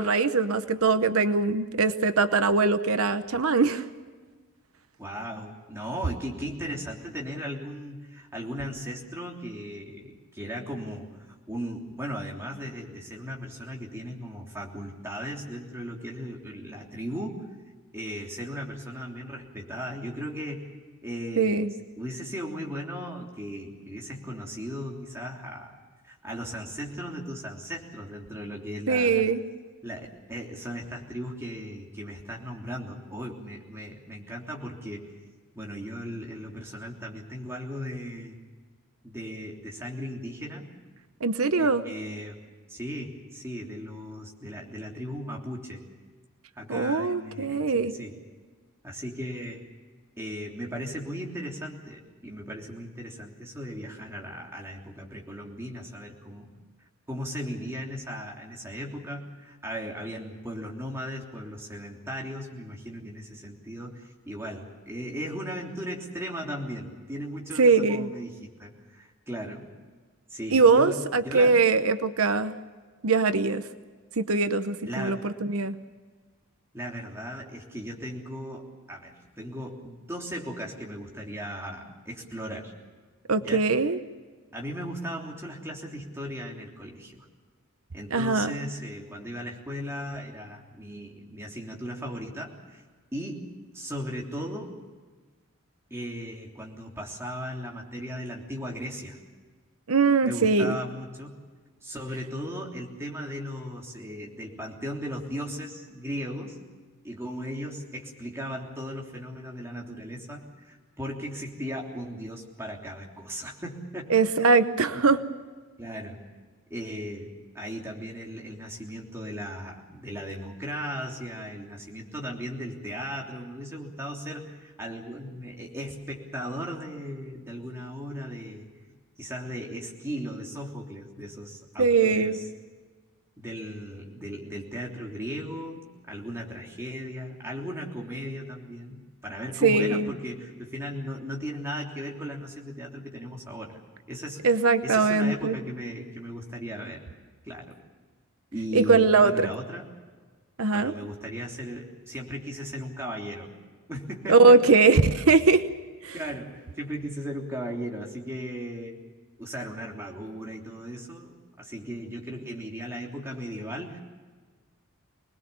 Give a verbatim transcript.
raíces, más que todo que tengo un este, tatarabuelo que era chamán. Wow, no, qué, qué interesante tener algún, algún ancestro que, que era como un, bueno, además de, de ser una persona que tiene como facultades dentro de lo que es la tribu, eh, ser una persona también respetada. Yo creo que eh, sí. hubiese sido muy bueno que hubieses conocido quizás a, a los ancestros de tus ancestros dentro de lo que es sí. la, la, eh, son estas tribus que, que me estás nombrando. Oh, me, me, me encanta porque, bueno, yo en lo personal también tengo algo de, de, de sangre indígena. ¿En serio? Eh, sí, sí, de, los, de, la, de la tribu mapuche. Acá okay. en, sí, sí. Así que eh, me parece muy interesante, y me parece muy interesante eso de viajar a la, a la época precolombina, saber cómo, cómo se vivía en esa, en esa época. Habían pueblos nómades, pueblos sedentarios, me imagino que en ese sentido igual. Eh, es una aventura extrema también, tiene mucho sí. de eso como me dijiste. Claro. Sí, ¿y vos yo, a yo qué la, época viajarías si tuvieras así la, como la oportunidad? La verdad es que yo tengo, a ver, tengo dos épocas que me gustaría explorar. Ok. ¿Ya? A mí me gustaban mucho las clases de historia en el colegio. Entonces, eh, cuando iba a la escuela era mi, mi asignatura favorita. Y sobre todo, eh, cuando pasaba en la materia de la antigua Grecia. Mm, me sí. gustaba mucho, sobre todo el tema de los, eh, del panteón de los dioses griegos y cómo ellos explicaban todos los fenómenos de la naturaleza porque existía un dios para cada cosa. Exacto. Claro. Eh, ahí también el, el nacimiento de la, de la democracia, el nacimiento también del teatro. Me hubiese gustado ser algún eh, espectador de, de alguna obra de quizás de Esquilo, de Sófocles, de esos sí. autores del, del, del teatro griego, alguna tragedia, alguna comedia también, para ver cómo sí. era, porque al final no, no tiene nada que ver con las nociones de teatro que tenemos ahora. Esa es, esa es una época que me, que me gustaría ver, claro. ¿Y, ¿Y cuál es la otra? La otra, Ajá. Bueno, me gustaría ser, siempre quise ser un caballero. Ok. Claro, siempre quise ser un caballero, así que usar una armadura y todo eso, así que yo creo que me iría a la época medieval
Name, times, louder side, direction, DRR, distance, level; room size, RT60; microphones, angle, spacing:
voice 1, 0.0-3.8 21.4-21.7 28.9-29.4 41.2-41.8 46.7-47.9 67.6-68.1 70.5-72.5 73.0-73.6 74.2-75.7 83.3-84.0 88.1-88.6 99.9-100.8 114.1-115.2 131.8-132.4 139.6-140.1 144.4-145.6 148.7-149.5 150.6-150.9 154.3-155.7 156.0-156.2, right 4 dB, 85° right, 11 dB, 0.9 m, -21 dB
voice 2, 5.0-11.1 11.5-17.4 17.9-20.7 21.0-21.6 22.0-25.8 26.0-29.2 29.8-35.1 35.5-38.4 39.0-40.7 41.6-42.4 42.7-45.8 46.6-48.2 48.8-49.6 50.2-56.5 57.1-69.7 70.3-71.5 74.8-75.2 76.7-82.7 83.4-83.7 84.5-87.2 87.9-92.8 93.1-93.4 93.7-94.7 95.9-99.2 100.2-101.4 101.8-106.6 107.0-114.5 114.9-115.0 115.8-116.2 116.7-128.7 129.2-132.5 133.4-143.8 144.1-147.0 147.4-147.7 148.5-149.8 150.7-153.5 153.9-154.5 156.1-159.0 159.4-164.0, equal, 10° right, -1 dB, 3.3 m, -37 dB
25.5 x 20.5 x 7.1 m, 1.4 s
head